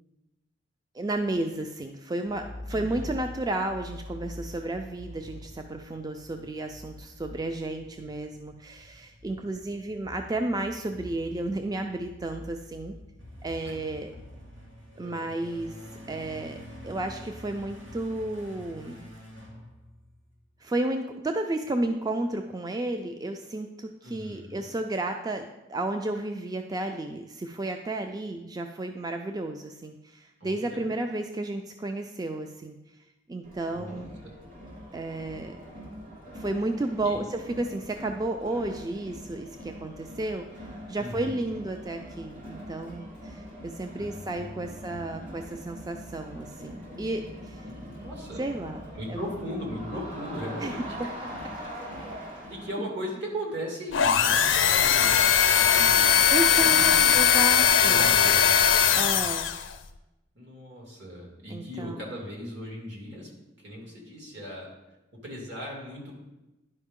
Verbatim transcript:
na mesa, assim. Foi uma foi muito natural, a gente conversou sobre a vida, a gente se aprofundou sobre assuntos sobre a gente mesmo. Inclusive, até mais sobre ele, eu nem me abri tanto assim. É, mas é, eu acho que foi muito. Foi um, enco- toda vez que eu me encontro com ele, eu sinto que Uhum. eu sou grata aonde eu vivi até ali. Se foi até ali, já foi maravilhoso, assim. Desde a Ok. primeira vez que a gente se conheceu, assim. Então, Nossa. foi muito bom. Se E eu fico assim, se acabou hoje isso, isso que aconteceu, já foi Uhum. lindo até aqui. Então, eu sempre saio com essa, com essa sensação, assim. E, Nossa, sei lá, muito é- profundo, muito profundo, realmente. E que é uma coisa que acontece Exato, exato. É, nossa, e que o cada então. vez hoje em dia, que nem você disse, a o prezar muito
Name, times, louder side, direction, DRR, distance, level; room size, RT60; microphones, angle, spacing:
voice 1, 0.9-12.9 13.4-14.1 15.0-15.7 16.1-16.6 16.8-19.1 20.6-32.8 33.3-34.1 34.9-35.6 36.3-40.5 40.9-47.7 48.4-49.4 50.6-50.7 52.8-52.9 56.3-58.1 58.9-59.5 61.5-62.1, right 2 dB, 20° right, 5 dB, 0.3 m, -32 dB
sound 1, 2.2-20.4, left 1 dB, 85° right, 1.8 m, -45 dB
voice 2, 2.7-3.2 13.6-13.7 14.9-15.3 24.0-24.6 30.4-30.9 33.7-34.4 37.0-37.3 41.0-41.4 44.0-45.5 47.6-48.5 48.9-50.8 52.3-55.2 55.5-56.1 56.6-57.1 57.7-58.5 60.3-63.3 63.6-64.7 65.2-66.1, equal, 65° right, -2 dB, 2.5 m, -38 dB
Crowd, 33.4-52.9, equal, 45° right, 3.1 m, -42 dB
sound 2, 53.9-59.7, left 8 dB, 85° left, 0.5 m, -20 dB
10.5 x 5.0 x 3.6 m, 0.99 s
head